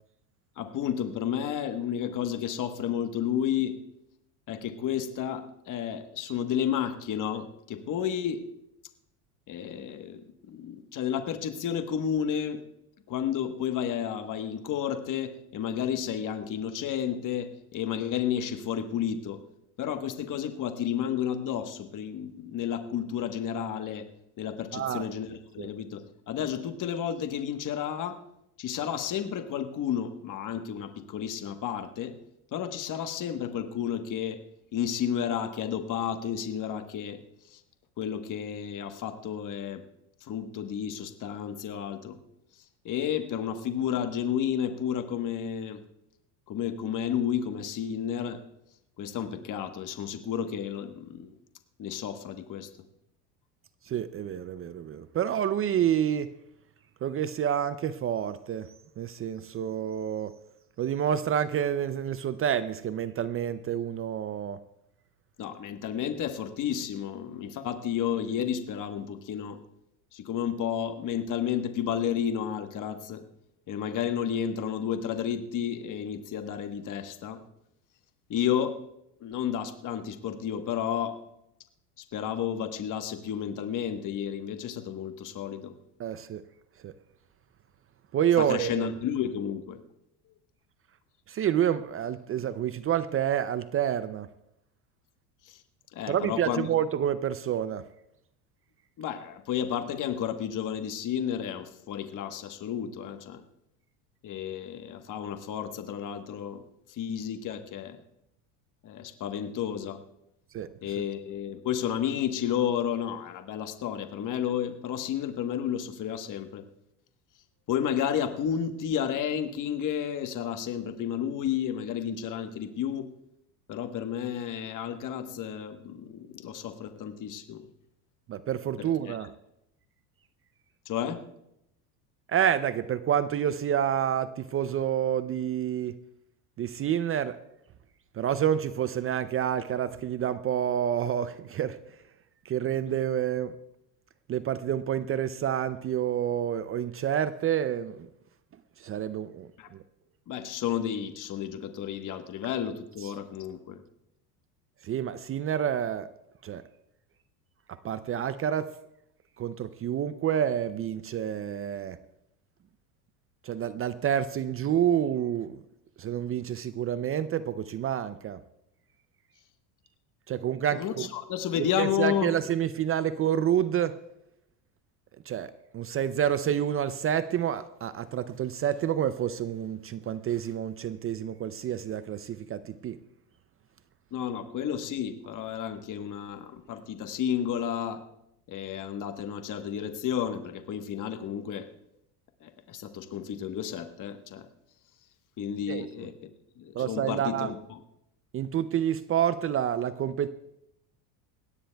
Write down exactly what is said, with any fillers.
Appunto, per me l'unica cosa che soffre molto lui è che questa è- sono delle macchie, no? Che poi, eh, cioè nella percezione comune, quando poi vai, a- vai in corte e magari sei anche innocente e magari ne esci fuori pulito, però queste cose qua ti rimangono addosso per i- nella cultura generale, nella percezione Ah, generale, capito? Adesso tutte le volte che vincerà ci sarà sempre qualcuno, ma anche una piccolissima parte, però ci sarà sempre qualcuno che insinuerà che è dopato, insinuerà che quello che ha fatto è frutto di sostanze o altro. E per una figura genuina e pura come, come, come è lui, come Sinner, questo è un peccato e sono sicuro che lo- ne soffra di questo. sì, è vero, è vero, è vero. Però lui credo che sia anche forte, nel senso lo dimostra anche nel, nel suo tennis, che mentalmente uno... No, mentalmente è fortissimo. Infatti io ieri speravo un pochino, siccome è un po' mentalmente più ballerino Alcaraz, e magari non gli entrano due o tre dritti e inizia a dare di testa. Io, non da sp- antisportivo, però speravo vacillasse più mentalmente ieri, invece è stato molto solido. Eh sì, sì. Poi Sta io... crescendo anche lui comunque. Sì, lui è, un- è al- esatto, come dici tu, alte- alterna. Eh, Però mi però piace quando... molto come persona. Beh, poi a parte che è ancora più giovane di Sinner, è un fuori classe assoluto, eh, cioè, e fa una forza tra l'altro fisica che è, è spaventosa. Sì, sì. E poi sono amici loro, no, è una bella storia. Per me lui, però Sinner per me lui lo soffrirà sempre. Poi magari a punti, a ranking eh, sarà sempre prima lui e magari vincerà anche di più, però per me Alcaraz eh, lo soffre tantissimo. Beh, per fortuna. Perché, cioè? Eh, dai, che per quanto io sia tifoso di, di Sinner, però se non ci fosse neanche Alcaraz che gli dà un po', che, che rende eh, le partite un po' interessanti o, o incerte, ci sarebbe un... Beh, ci sono dei, ci sono dei giocatori di alto livello tuttora comunque. Sì, ma Sinner, eh, cioè, a parte Alcaraz, contro chiunque vince, cioè dal, dal terzo in giù, se non vince sicuramente, poco ci manca. Cioè, comunque anche, Non so, adesso se pensi anche alla vediamo. semifinale con Rudd, cioè un sei zero sei uno al settimo, ha, ha trattato il settimo come fosse un cinquantesimo o un centesimo qualsiasi della classifica A T P. No, no, quello sì, però era anche una partita singola, è andata in una certa direzione, perché poi in finale comunque eh, è stato sconfitto in due sette, eh, cioè, Sì. quindi Però sono sai, partite un la- po'... in tutti gli sport la, la competizione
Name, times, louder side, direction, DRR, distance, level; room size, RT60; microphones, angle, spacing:
voice 1, 0.6-3.7 4.5-8.4 9.5-12.6 13.1-19.4 19.8-24.1 24.4-28.2 28.6-32.2 32.5-34.4 34.7-37.2 37.5-37.6 38.0-39.8 40.2-42.2 42.8-45.8 46.5-48.4 49.0-51.3 51.8-52.7 65.4-69.6 70.1-73.2 73.7-77.4 78.3-78.7 79.2-81.2 82.0-85.7 88.4-89.8 95.4-95.6 95.9-96.7 99.0-103.4 104.2-106.6 106.9-108.0 108.8-110.0 110.8-116.6 117.7-123.1 123.7-127.7 128.8-129.2 130.8-131.2 149.6-149.7 150.3-153.8 170.7-172.3 184.1-188.0 188.5-191.7 192.4-194.5 195.4-196.3 196.6-197.8, left 9 dB, 40° left, 7 dB, 1.3 m, -32 dB
voice 2, 24.7-25.0 25.6-25.7 53.9-56.3 57.0-60.3 60.8-64.6 86.0-86.4 86.8-86.9 88.1-88.9 91.3-94.3 96.1-97.8 110.5-110.7 128.3-129.3 132.3-135.9 136.6-137.4 138.1-141.8 142.5-143.5 144.3-148.1 148.8-149.8 153.0-153.1 154.8-156.1 156.4-156.6 157.7-158.7 159.4-162.0 163.4-165.6 166.0-168.4 170.3-171.1 171.8-174.0 175.3-183.0 195.7-195.8 196.7-197.5 198.3-200.3, right 10 dB, 30° right, 14 dB, 0.5 m, -28 dB
21.0 x 17.0 x 2.3 m, 0.82 s
supercardioid pair, 95°, 47 cm